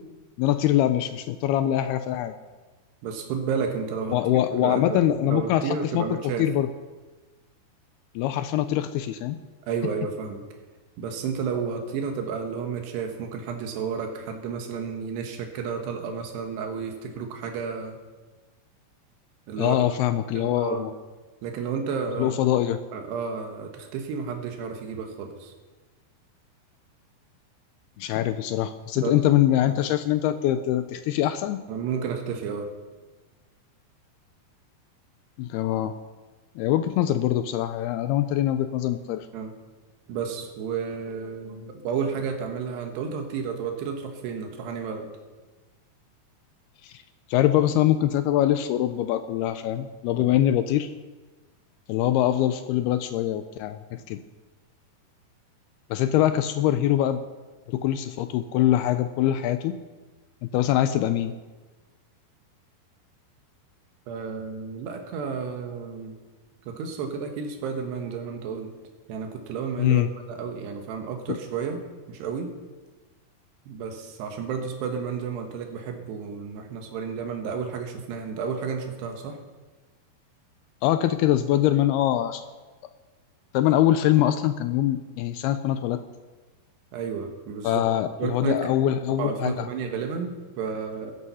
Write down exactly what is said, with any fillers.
ان انا اطير، لا مش مش مضطر اعمل اي حاجه في اي حاجه. بس خد بالك انت لو و- هتطير و- وعامه لا، انا لو ممكن هتطير اتحط مش في هيبقى موقف واطير متشاف. برضه، اللي هو حرفيا اطير اختفي، فاهم؟ ايوه ايوه فاهمك. بس انت لو هتطير هتبقى اللي هو متشاف، ممكن حد يصورك، حد مثلا ينشك كده طلقة مثلا، او يفتكروك حاجة اللي هو. اه اه فاهمك، اللي هو اه. لكن لو انت خلق فضائي ده. اه تختفي محدش يعرف يجيبك خالص. مش عارف بصراحه، بس انت انت بس من يعني انت شايف ان انت ت- ت- تختفي احسن؟ ممكن اختفي اه. انت اه، هي وجهه نظر برضه بصراحه، يعني انا وانت لينا وجهه نظر مختلفه. آه. بس و... واول حاجة تعملها انت قلت هتطير، طب هتطير تروح فين؟ هتروح انهي بلد؟ مش عارف بقى، بس انا ممكن ساعتها بقى الف اوروبا بقى كلها، فاهم؟ لو بما اني بطير، فاللي هو بقى افضل في كل بلد شويه وبتاع حاجات كده. بس انت بقى كسوبر هيرو بقى، بكل صفاته بكل حاجه بكل حياته، انت مثلا عايز تبقى مين؟ آه لا ك كقصة كده أكيد سبايدر مان زي ما أنت قلت. يعني كنت الأول مايل لباتمان امم أوي، يعني فاهم أكتر شوية مش أوي. بس عشان برضه سبايدر مان زي ما قلت لك بحبه إن إحنا صغيرين دايما، ده أول حاجة شفناها، أنت أول حاجة أنت شفتها صح؟ اه كده كده سبايدر مان اه. تقريبا اول فيلم اصلا كان يوم يعني سنه ما انا اتولدت. أيوه بالظبط، فاللي هو ده باتمان كان اول اول ألفين حاجه. وتمانية غالبا.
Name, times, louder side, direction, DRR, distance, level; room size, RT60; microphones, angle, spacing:
voice 1, 0.4-2.3 4.1-6.1 6.4-6.7 8.2-9.4 19.6-20.9 22.2-22.8 28.0-31.7 35.4-36.0 36.6-39.3 46.8-47.0 47.3-50.9 51.9-54.2 55.9-57.3 57.7-59.8 60.4-61.4 69.8-70.1 80.8-82.4 83.5-86.0 87.6-89.7, left 12 dB, 80° left, 10 dB, 2.5 m, -23 dB
voice 2, 3.0-5.0 5.3-6.4 9.7-10.4 11.0-18.0 19.5-19.8 20.3-20.9 21.4-22.4 22.9-25.5 29.0-29.2 29.6-29.8 31.7-32.7 39.3-39.5 40.1-45.1 50.2-50.4 64.1-66.2 66.7-68.7 69.1-70.0 70.3-71.8 72.1-72.5 73.7-79.4 86.9-87.9 88.2-88.6 89.2-91.1, right 6 dB, 85° right, 4 dB, 3.4 m, -31 dB
17.5 x 13.0 x 5.6 m, 1.3 s
omnidirectional pair, 4.7 m